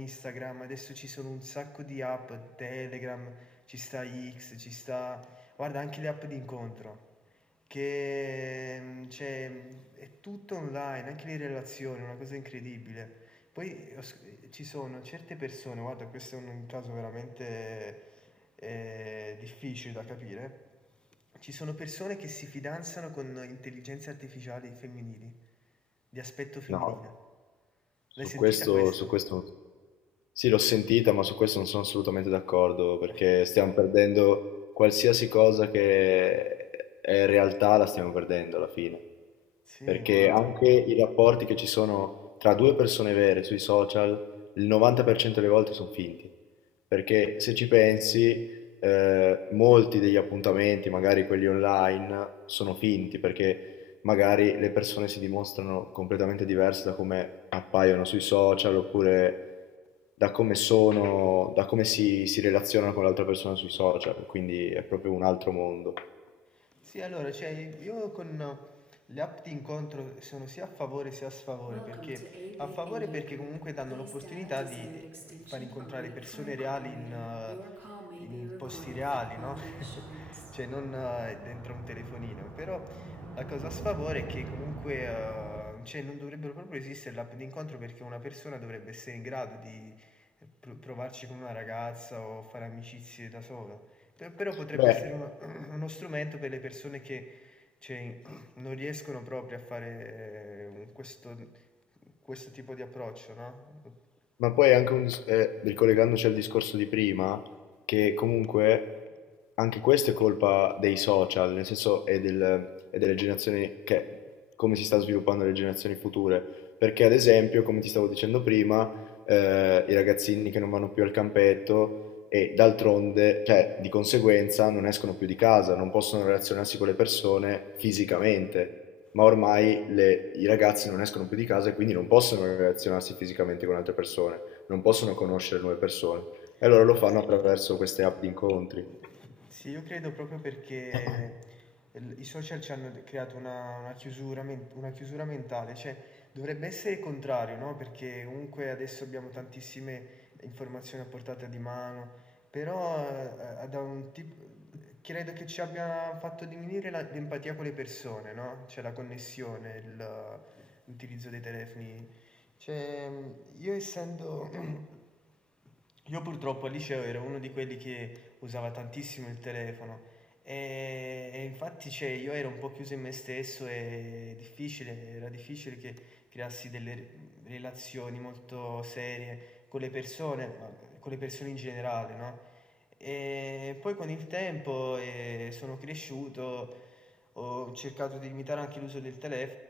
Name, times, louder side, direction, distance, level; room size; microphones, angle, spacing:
voice 1, 0.0-7.0 7.7-20.6 21.3-25.4 26.1-27.1 28.2-29.1 33.1-33.3 39.7-40.5 66.5-101.7 102.0-104.0 138.8-165.0 166.0-182.7 183.0-189.6, left 2 dB, 15° left, 1.3 m, -40 dB
voice 2, 28.4-29.4 30.4-34.4 34.8-39.0 39.9-42.1 42.4-44.2 44.6-46.2 46.9-48.4 48.8-53.6 54.0-59.4 60.2-65.9 94.8-95.0 104.4-107.4 107.9-108.9 109.6-112.7 112.9-114.1 114.6-116.5 116.8-118.9 119.3-121.9 122.3-128.7 129.1-134.4 134.7-136.2 136.6-138.8 140.9-141.2, left 14 dB, 75° left, 0.5 m, -24 dB
Female speech woman speaking, 71.7-80.5, right 1 dB, 40° right, 4.6 m, -46 dB
sound 1, 78.6-85.6, right 3 dB, 85° right, 3.9 m, -43 dB
17.5 x 7.6 x 7.0 m
hypercardioid pair, 50°, 6 cm